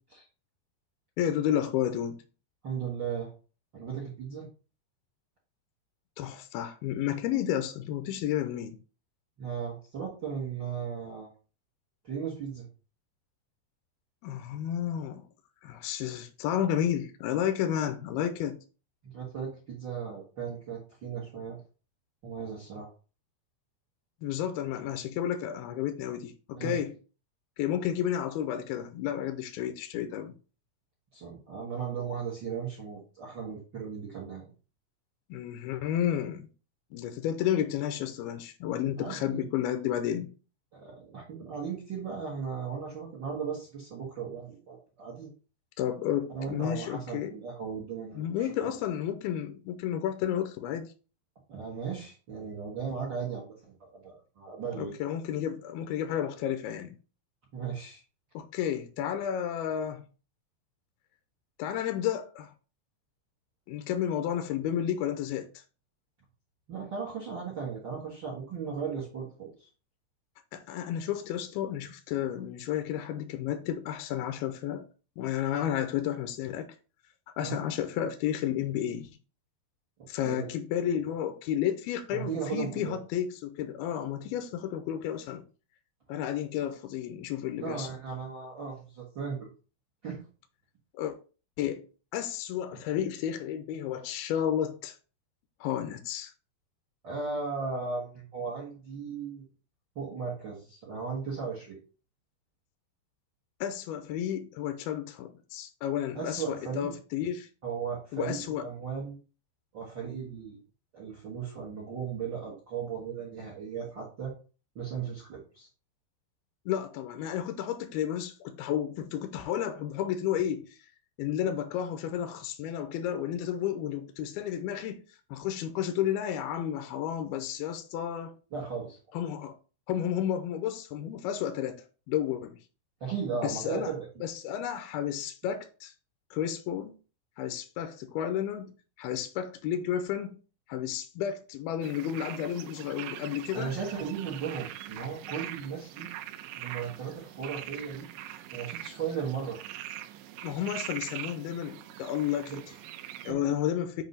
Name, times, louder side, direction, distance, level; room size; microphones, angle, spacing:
voice 1, 1.2-2.2 6.2-8.8 14.2-15.2 15.6-18.6 24.2-26.9 27.6-30.3 35.3-36.5 36.9-40.3 45.8-47.3 48.2-50.9 54.8-57.0 58.3-60.0 61.6-62.5 63.7-65.5 70.5-74.9 75.2-76.7 77.4-79.1 80.1-85.4 86.1-87.9 90.9-91.2 91.6-91.8 92.1-95.0 95.6-96.3 103.6-107.5 108.1-108.7 116.7-120.8 121.2-125.0 125.3-128.4 129.1-129.5 129.9-132.6 133.3-134.0 134.2-135.9 136.3-137.0 137.4-138.7 139.0-140.4 140.7-143.8 150.4-152.6 153.3-153.9, left 10 dB, 85° left, 2.3 m, -32 dB
voice 2, 2.6-3.3 3.7-4.5 9.4-11.3 12.0-12.7 19.0-21.6 22.2-22.9 26.5-26.8 31.1-34.5 39.0-39.5 40.7-45.3 46.3-48.5 51.5-54.9 57.5-58.0 66.7-69.7 77.4-77.6 80.2-80.5 82.1-83.0 87.6-89.5 90.0-90.2 97.0-99.5 99.9-101.8 106.1-106.9 107.6-109.1 109.7-110.6 110.9-114.3 114.7-115.7 128.5-129.0 133.0-134.2 143.5-146.1 146.5-148.1 148.5-149.6 152.5-152.6 153.3-153.5, right 6 dB, 75° right, 1.0 m, -36 dB
sound 1, 141.8-153.3, right 13 dB, 90° right, 2.8 m, -42 dB
7.7 x 2.6 x 5.4 m
omnidirectional pair, 4.8 m